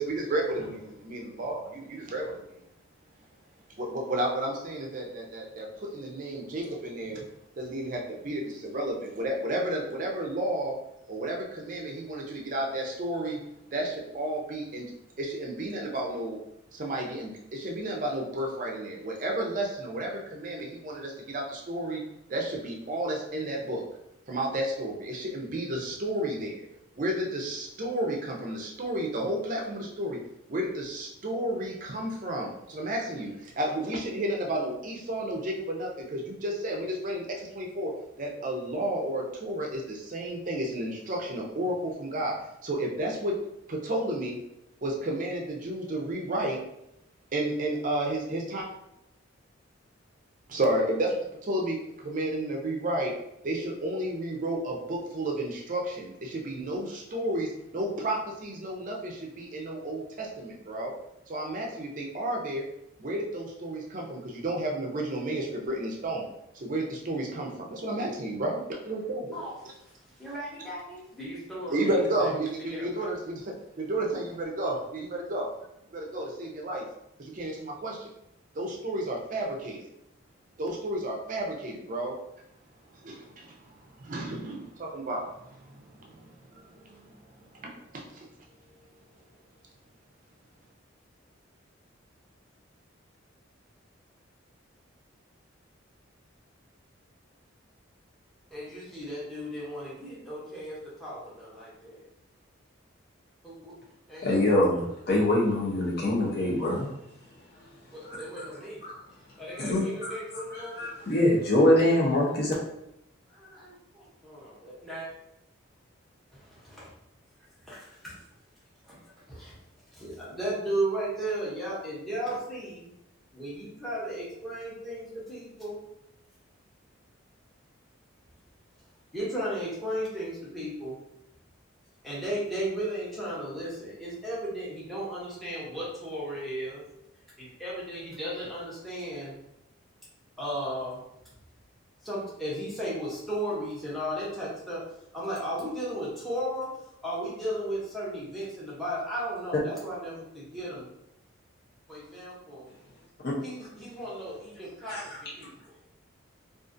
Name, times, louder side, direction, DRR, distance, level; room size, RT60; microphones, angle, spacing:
voice 1, 0.0-2.6 3.8-7.3 7.6-10.8 11.1-13.4 13.7-14.9 15.2-16.4 16.7-22.0 22.3-23.8 24.3-26.7 27.0-30.2 30.5-37.9 38.2-42.3 42.6-43.3 43.7-44.4 44.8-46.6 47.3-48.7 50.5-53.1 53.4-60.9 61.3-62.6 63.0-66.3 66.5-69.3 71.7-73.4 73.8-75.5 75.9-76.9 77.2-78.1 78.5-79.9 80.6-82.2 83.0-83.7 84.0-86.3 86.9-87.1 87.6-88.0, right 1 dB, 40° right, 0 dB, 0.4 m, -32 dB
voice 2, 69.3-73.1 74.3-74.4 98.5-102.0 103.4-103.7 104.1-104.5 107.9-108.8 109.4-110.9 113.3-115.1 116.3-116.9 117.4-118.2 118.8-119.6 119.9-122.9 123.3-125.8 129.1-131.0 132.0-136.8 137.4-139.3 140.4-141.3 142.0-150.9 151.9-152.7 153.4-155.8, right 1 dB, ahead, -8 dB, 0.6 m, -35 dB
voice 3, 104.2-106.9 108.8-108.9 109.6-110.1 110.6-112.5 153.2-153.3 154.9-155.0, left 1 dB, 50° left, -4 dB, 0.6 m, -24 dB
2.4 x 2.4 x 2.5 m, 0.82 s
head